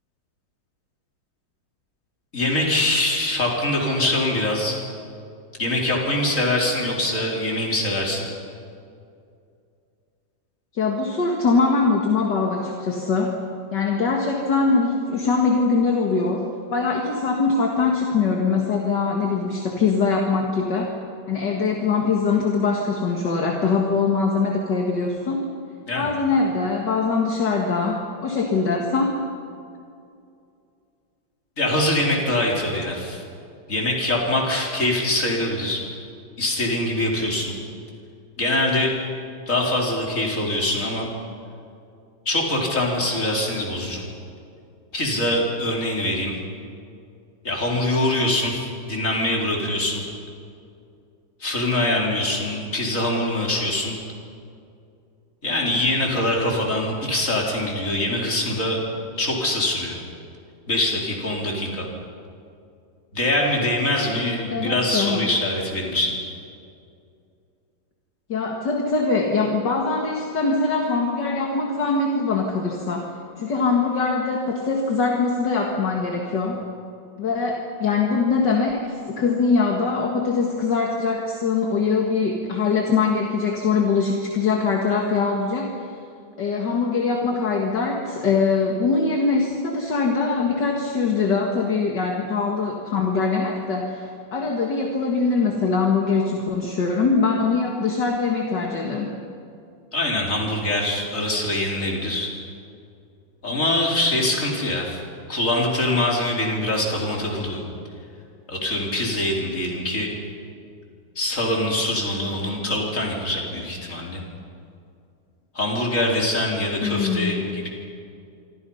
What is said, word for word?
Yemek hakkında konuşalım biraz. Yemek yapmayı mı seversin yoksa yemeği mi seversin? Ya bu soru tamamen moduma bağlı açıkçası. Yani gerçekten hani hiç üşenmediğim günler oluyor. Bayağı iki saat mutfaktan çıkmıyorum. Mesela ne bileyim işte pizza yapmak gibi. Hani evde yapılan pizzanın tadı başka sonuç olarak. Daha bol malzeme de koyabiliyorsun. Yani Bazen evde, bazen dışarıda. O şekilde. Sen? ya hazır yemek daha iyi tabii ya. Yemek yapmak keyifli sayılabilir. İstediğin gibi yapıyorsun. Genelde daha fazla da keyif alıyorsun ama çok vakit alması biraz sinir bozucu. Pizza örneğini vereyim. Ya hamuru yoğuruyorsun, dinlenmeye bırakıyorsun. Fırını ayarlıyorsun, pizza hamurunu açıyorsun. Yani yiyene kadar kafadan iki saatin gidiyor. Yeme kısmı da çok kısa sürüyor. Beş dakika, on dakika. Değer mi değmez mi Evet biraz soru ya. işareti benim için. Ya tabii tabii. Ya bazen de işte mesela hamburger yapmak zahmetli bana kalırsa. Çünkü hamburgerde patates kızartması da yapman gerekiyor. Ve yani bu ne demek? Kızgın yağda o patatesi kızartacaksın, o yağı bir halletmen gerekecek, sonra bulaşık çıkacak, her taraf yağ olacak. E, hamburgeri yapmak ayrı dert. E, bunun yerine işte dışarıda birkaç yüz lira, tabii yani pahalı hamburger yemek de arada bir yapılabilir, mesela hamburger için konuşuyorum. Ben onu ya- dışarıda yemeyi tercih ederim. Aynen hamburger ara sıra yenilebilir. Ama şey sıkıntı ya. Kullandıkları malzeme benim biraz kafama takılıyor. Atıyorum pizza yedim diyelim ki salamını, sucuğunu, onu tavuktan yapacak büyük ihtimalle. Hamburger desen ya da Hı köfte hı. gibi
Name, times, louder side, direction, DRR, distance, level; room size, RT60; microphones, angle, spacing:
voice 1, 2.3-4.8 5.6-8.3 25.9-26.1 31.6-33.2 33.7-35.8 36.4-37.5 38.4-39.0 39.5-41.1 42.3-44.0 44.9-46.4 47.4-50.1 51.4-54.0 55.4-58.8 59.2-60.0 60.7-61.9 63.1-66.2 99.9-102.3 103.4-105.0 105.3-107.6 108.5-110.1 111.2-114.2 115.5-117.7, left 1 dB, 40° left, -1 dB, 4.4 m, -23 dB
voice 2, 10.7-13.4 13.7-21.0 21.3-25.5 26.0-29.2 64.5-65.3 68.3-73.1 73.4-76.6 77.2-85.9 86.4-99.1 116.8-117.4, left 4 dB, 60° left, 1 dB, 2.5 m, -22 dB
26.5 x 25.0 x 5.7 m, 2.4 s
omnidirectional pair, 2.2 m